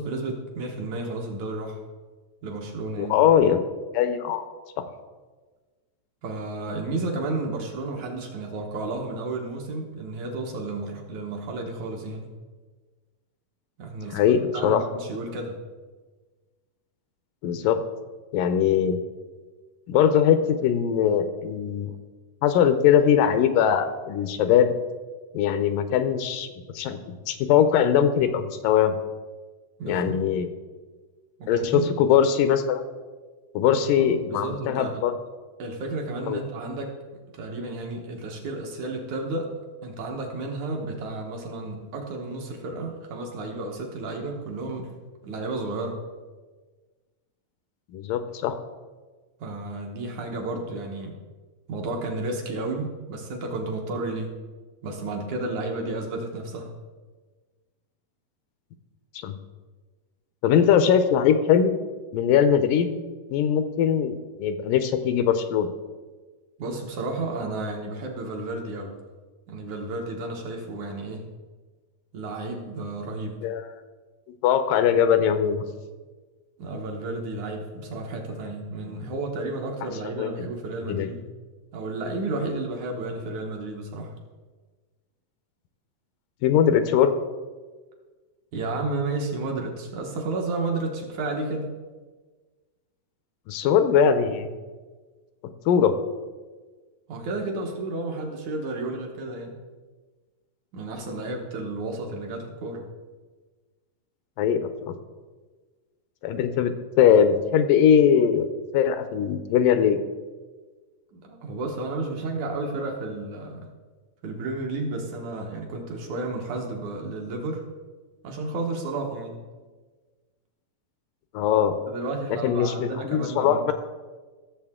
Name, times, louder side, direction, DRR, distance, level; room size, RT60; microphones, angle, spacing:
voice 1, 0.0-1.8 2.4-3.2 6.2-12.3 13.8-15.6 29.8-30.2 31.4-31.9 33.7-35.1 35.6-39.5 39.8-44.9 45.2-46.0 49.4-51.2 51.7-54.4 54.8-56.7 66.6-69.0 69.5-71.3 72.1-73.5 76.6-81.3 81.7-84.1 88.5-91.7 97.1-99.5 100.7-102.8 111.1-113.7 114.2-117.6 118.2-119.4 121.9-123.7, right 2 dB, 65° right, 1 dB, 2.3 m, -32 dB
voice 2, 3.0-3.6 3.9-4.4 14.1-14.8 17.4-17.8 18.3-19.0 19.9-21.9 22.4-24.7 25.3-26.5 26.8-29.0 29.8-30.5 31.5-32.9 33.5-35.1 36.3-36.4 47.9-48.6 59.2-59.4 60.4-61.8 62.1-63.0 63.3-65.7 73.4-73.7 74.4-75.6 80.2-80.5 80.9-81.1 86.4-87.1 93.5-94.5 95.7-95.9 104.4-104.9 106.2-108.5 108.7-110.0 121.3-121.8 122.4-123.7, left 8 dB, 80° left, 10 dB, 2.2 m, -21 dB
16.0 x 7.1 x 3.6 m, 1.4 s
omnidirectional pair, 4.0 m